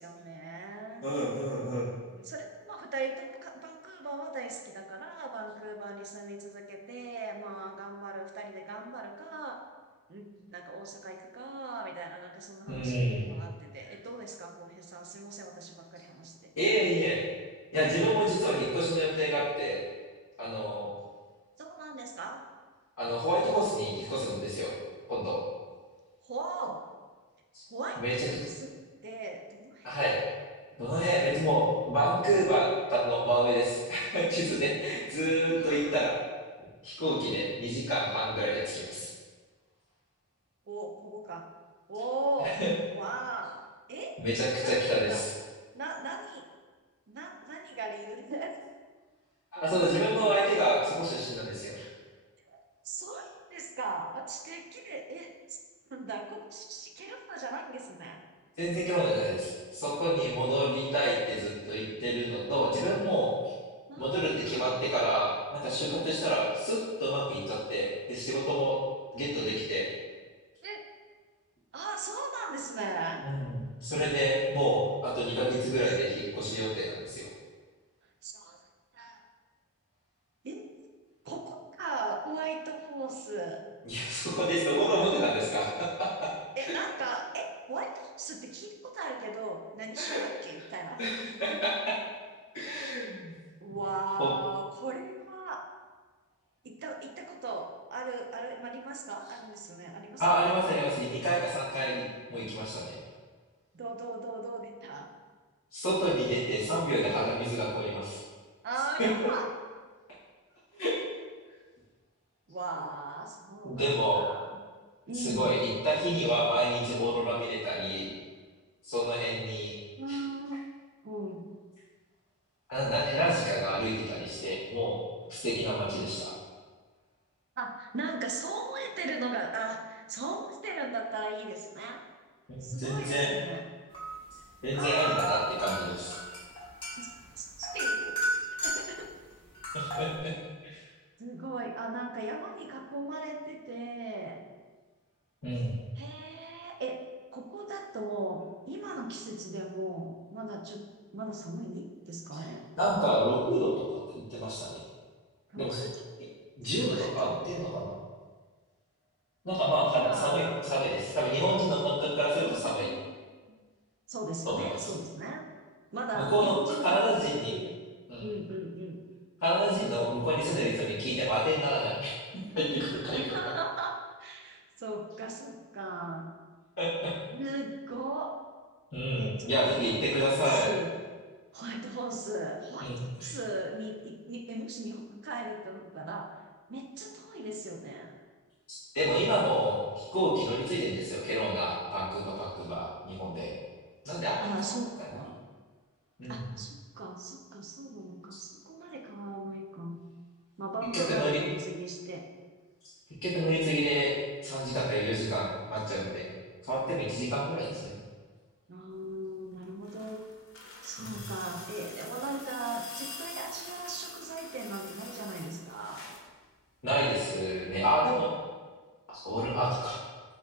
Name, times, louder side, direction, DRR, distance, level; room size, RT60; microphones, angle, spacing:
voice 1, 0.0-1.1 1.9-9.6 10.1-16.5 21.6-22.4 26.2-26.8 27.7-28.7 29.0-30.0 35.6-36.0 40.7-41.5 41.9-42.6 42.9-43.6 43.9-44.2 44.6-45.3 45.7-46.5 47.1-48.6 52.5-55.6 55.9-58.2 63.9-64.9 65.9-66.4 70.6-70.8 71.7-73.3 75.3-75.4 78.2-78.6 78.9-79.2 80.4-80.7 81.2-83.7 86.6-91.6 93.6-95.7 96.6-100.4 103.7-105.1 108.6-109.5 112.5-114.6 115.1-115.5 120.0-120.6 121.0-121.5 125.7-125.8 127.6-132.0 132.6-133.6 134.7-135.5 137.0-138.3 138.6-139.1 141.2-144.4 145.9-147.0 147.3-150.9 151.1-152.7 155.5-156.0 156.7-157.4 159.7-160.8 162.4-163.1 163.5-163.6 164.1-165.5 165.9-167.7 168.2-169.0 173.1-176.3 177.3-178.4 179.2-180.0 180.3-180.9 181.5-186.4 186.7-188.2 194.4-195.4 196.3-200.1 200.6-202.3 205.1-205.8 208.7-210.3 210.8-216.1, right 3 dB, 50° right, 3 dB, 0.5 m, -38 dB
voice 2, 1.0-1.8 12.7-13.3 16.6-17.2 17.7-19.8 20.4-20.9 23.0-24.7 25.1-25.4 28.0-28.2 29.8-30.1 30.8-36.1 36.8-39.1 42.6-42.7 44.2-45.3 49.5-51.8 58.6-63.5 64.0-68.7 69.1-69.8 73.2-73.4 73.8-74.9 75.1-77.2 83.8-85.8 90.0-90.2 91.0-91.5 92.5-93.3 94.2-94.3 100.2-102.0 102.3-102.9 105.7-108.2 110.8-110.9 113.6-114.2 115.1-118.1 118.8-119.7 120.1-120.2 122.7-125.0 125.3-126.3 132.5-133.3 134.6-136.1 139.7-140.3 145.4-145.7 152.8-153.7 154.3-154.8 155.6-155.8 156.6-158.0 159.4-160.4 160.7-162.9 164.4-164.9 166.1-166.5 166.8-167.5 168.1-168.2 169.4-172.1 172.5-173.2 176.8-177.1 178.9-180.7 182.8-183.3 188.9-189.7 190.1-193.5 194.0-194.7 196.2-196.4 201.1-201.4 203.2-204.1 204.4-206.3 206.7-207.9 211.1-211.2 216.8-218.3 219.1-220.0, right 1 dB, 75° left, -11 dB, 1.3 m, -29 dB
sound 1, 133.9-134.3 134.6-139.0 139.5-140.1, equal, 25° left, 0.9 m, -34 dB
sound 2, 209.5-216.3 217.6-217.7, left 3 dB, 60° left, 0.7 m, -46 dB
8.1 x 2.8 x 2.4 m, 1.4 s
head